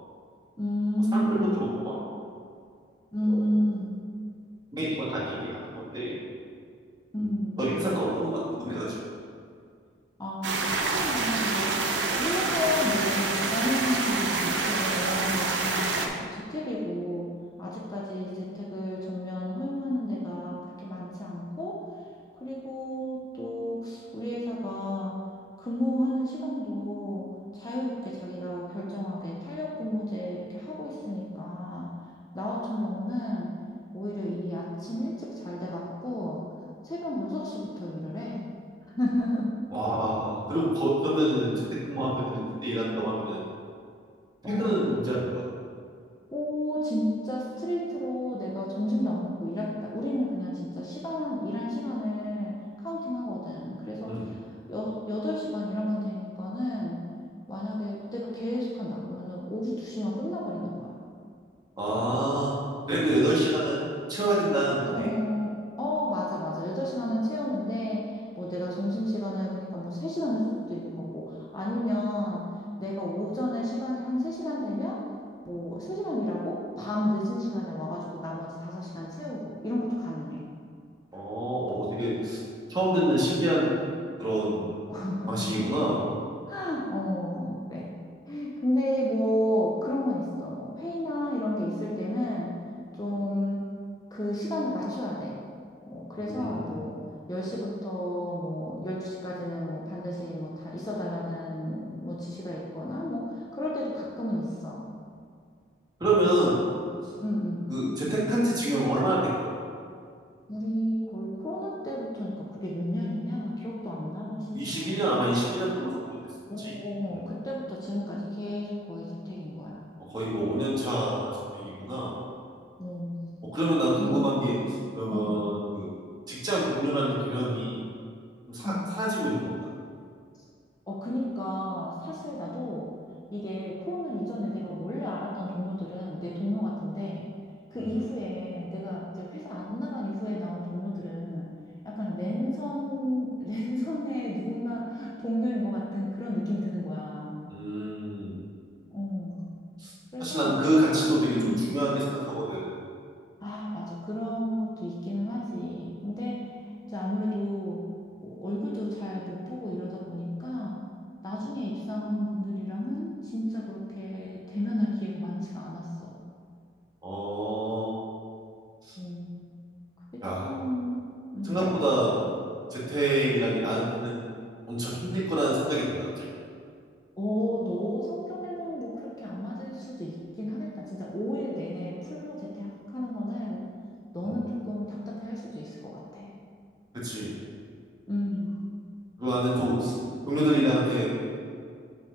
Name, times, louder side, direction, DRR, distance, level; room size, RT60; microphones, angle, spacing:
voice 1, 0.6-1.7 3.1-4.0 7.1-7.7 10.2-17.3 17.6-21.8 22.4-25.2 25.6-27.3 27.5-31.9 32.3-33.5 33.9-36.4 36.8-38.4 39.0-39.5 44.4-45.0 46.3-54.4 54.7-57.0 57.5-60.9 64.9-72.4 72.8-75.0 75.4-80.4 84.9-85.5 86.5-87.9 88.3-92.5 92.9-93.7 94.1-95.4 95.9-97.0 97.3-104.8 107.2-107.7 110.5-115.0 116.5-119.8 122.8-123.3 124.0-124.2 125.1-125.4 128.6-128.9 130.9-132.9 133.3-137.3 137.7-141.5 141.8-147.4 148.9-149.5 150.1-150.6 150.9-151.0 151.3-151.6 153.4-156.4 156.9-157.8 158.2-160.8 161.2-166.1 169.0-169.4 170.1-171.9 177.2-183.6 184.1-186.3 188.1-188.6, left 1 dB, 20° left, -4 dB, 0.8 m, -32 dB
voice 2, 1.1-2.0 3.3-3.4 4.7-6.2 7.2-7.3 7.6-8.9 39.7-43.4 44.4-45.4 54.1-54.3 61.8-62.5 62.9-63.8 64.1-65.1 81.1-82.4 82.7-83.8 84.2-84.7 85.3-86.2 96.2-96.8 106.0-106.7 107.7-109.5 114.5-116.0 116.6-116.7 120.1-122.2 123.5-125.9 126.3-127.8 128.5-129.6 137.8-137.9 147.5-148.4 149.8-149.9 150.2-152.8 167.0-168.0 168.8-169.0 170.2-170.5 171.4-172.2 172.7-174.2 174.7-176.3 186.9-187.3 189.2-190.0 190.2-191.2, right 1 dB, 25° right, -6 dB, 2.0 m, -27 dB
sound 1, 10.4-16.1, right 3 dB, 80° right, 0.9 m, -27 dB
6.1 x 5.4 x 6.5 m, 2.2 s
head